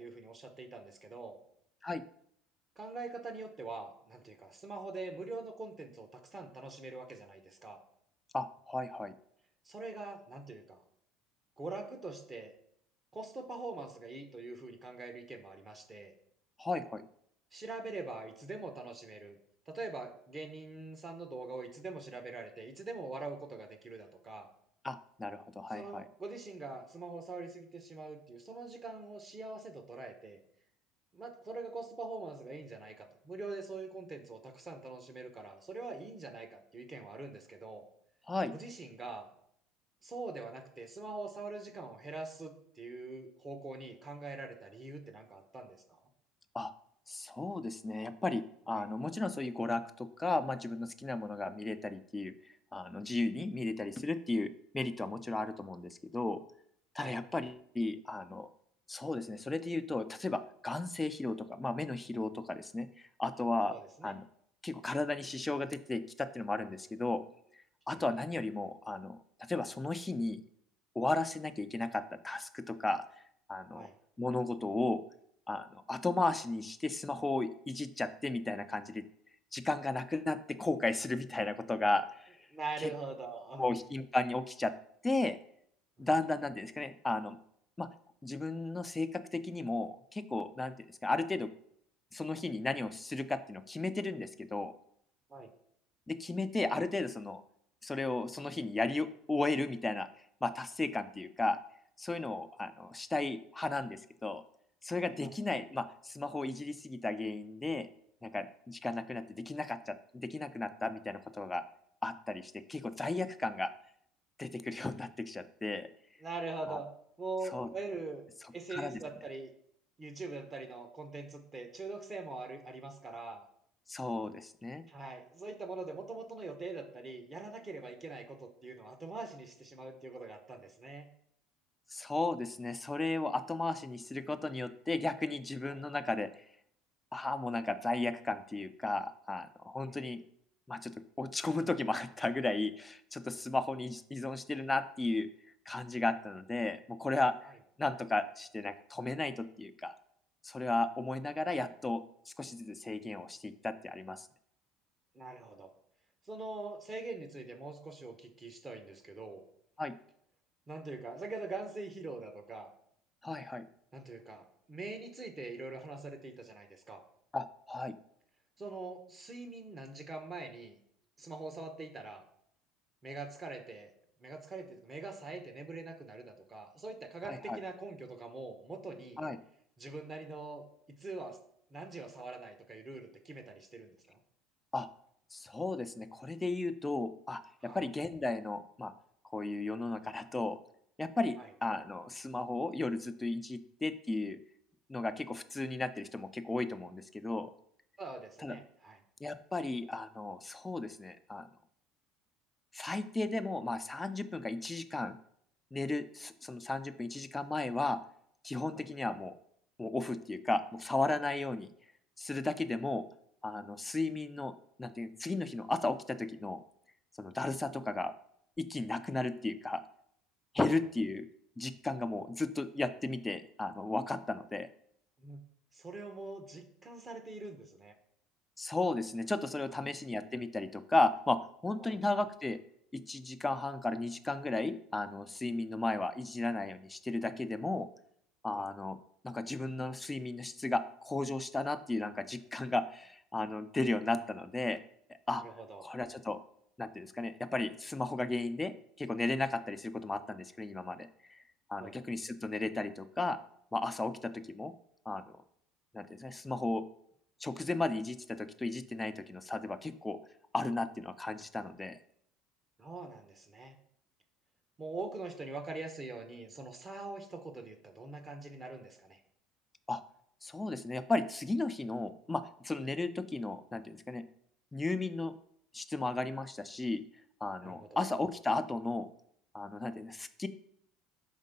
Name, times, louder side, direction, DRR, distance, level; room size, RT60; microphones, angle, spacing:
voice 1, 0.0-1.4 2.8-7.8 9.6-10.8 11.6-12.5 13.1-16.1 17.5-19.4 19.7-24.5 25.7-30.4 31.1-37.8 38.5-39.3 40.0-46.0 48.7-48.8 57.0-57.2 63.7-64.2 67.9-68.0 73.7-73.9 82.5-83.7 86.0-86.1 95.3-95.5 105.2-105.3 116.2-116.9 117.2-118.2 118.5-119.5 120.0-123.4 124.9-131.1 135.7-135.8 139.8-140.0 155.1-155.7 156.2-159.4 160.7-162.7 163.9-167.0 168.6-170.8 171.2-172.2 173.0-173.9 174.2-179.2 179.8-181.4 181.7-184.2 187.6-187.8 191.4-191.5 198.0-199.0 208.7-208.9 220.5-220.7 225.2-225.4 225.7-228.0 231.8-232.0 238.5-238.6 245.4-245.9 251.8-252.0 262.8-263.8 264.8-269.2 277.6-278.0, right 3 dB, 30° right, 6 dB, 1.2 m, -44 dB
voice 2, 8.3-9.1 16.6-17.0 24.8-26.0 38.3-38.5 46.5-46.7 47.1-52.3 52.7-56.4 56.9-58.5 58.9-63.7 64.0-64.2 64.6-67.2 67.9-69.2 69.5-70.4 71.0-73.0 73.5-73.9 74.2-75.0 75.5-79.0 79.5-82.3 82.8-82.9 83.6-84.7 85.0-85.4 86.0-87.4 87.8-87.9 88.2-91.5 92.1-94.7 96.1-97.4 97.8-100.1 100.4-101.6 102.0-104.4 104.8-107.9 108.2-111.6 112.0-113.7 114.4-115.9 116.7-116.8 117.5-117.7 118.7-118.9 123.9-124.8 131.9-136.3 137.1-140.2 140.7-145.3 145.7-147.3 147.8-149.9 150.4-152.0 152.3-154.3 159.8-160.0 163.2-163.6 167.3-168.0 177.3-177.6 179.2-179.4 184.7-184.9 185.3-187.4 187.7-188.9 189.3-190.6 191.0-194.4 194.9-197.5 198.4-198.6 199.2-201.5 202.7-205.1 205.7-208.0 208.4-209.3 209.8-211.7 212.2-213.0 213.4-214.5 214.8-216.6 217.2-218.1 218.6-219.8 220.5-221.3 221.6-224.7 228.6-232.6 232.9-237.9 238.4-239.0 239.2-244.8 245.3-245.4 245.8-246.4 246.8-251.4 251.7-253.4 253.7-254.7 255.1-255.2 255.9-256.8 257.4-260.2 260.5-262.0 269.9-270.0 270.4-274.2 274.7-275.3 275.7-277.0 277.4-279.1 279.5-280.5, left 2 dB, 15° left, 10 dB, 0.6 m, -35 dB
5.3 x 3.6 x 5.4 m, 0.67 s
hypercardioid pair, 75°, 0 cm